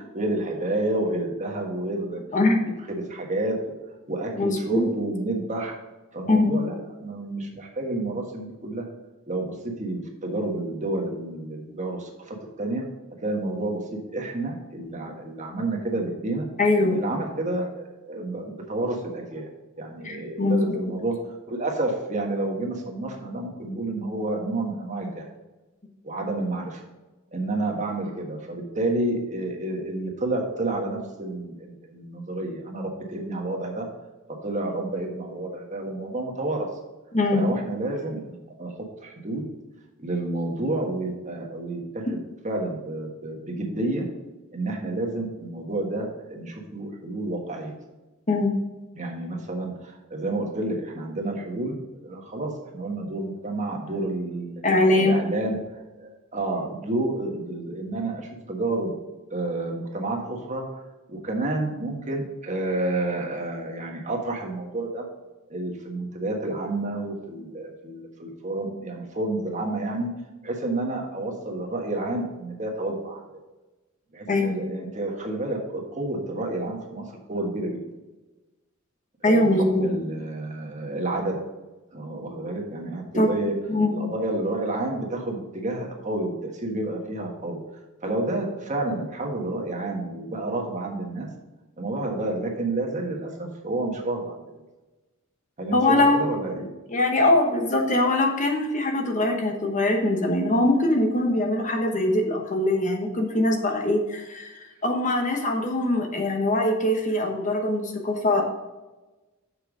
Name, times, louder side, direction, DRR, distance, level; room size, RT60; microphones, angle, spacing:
voice 1, 0.1-2.2 2.9-3.6 4.1-5.7 6.1-8.9 9.3-12.8 13.2-13.8 14.1-16.5 16.8-19.5 19.8-21.2 21.5-25.3 26.0-26.8 27.3-33.9 34.4-36.7 37.3-38.2 38.6-38.7 39.0-39.4 40.0-42.1 42.4-44.1 44.5-47.7 48.9-54.6 55.0-58.9 59.3-60.8 61.1-65.0 65.5-70.1 70.4-73.2 74.1-77.8 79.2-81.4 81.9-83.5 83.9-87.6 88.0-91.3 91.8-94.4 95.6-96.7, right 2 dB, 35° right, 1 dB, 1.5 m, -30 dB
voice 2, 4.3-4.9 6.3-6.6 16.6-17.0 20.0-20.8 37.1-37.5 48.3-48.5 54.6-55.2 74.3-74.6 79.2-79.9 83.2-83.3 83.7-84.0 95.7-96.2 96.9-104.6 104.8-108.4, left 2 dB, 40° left, 3 dB, 1.2 m, -22 dB
7.1 x 5.7 x 4.9 m, 1.1 s
head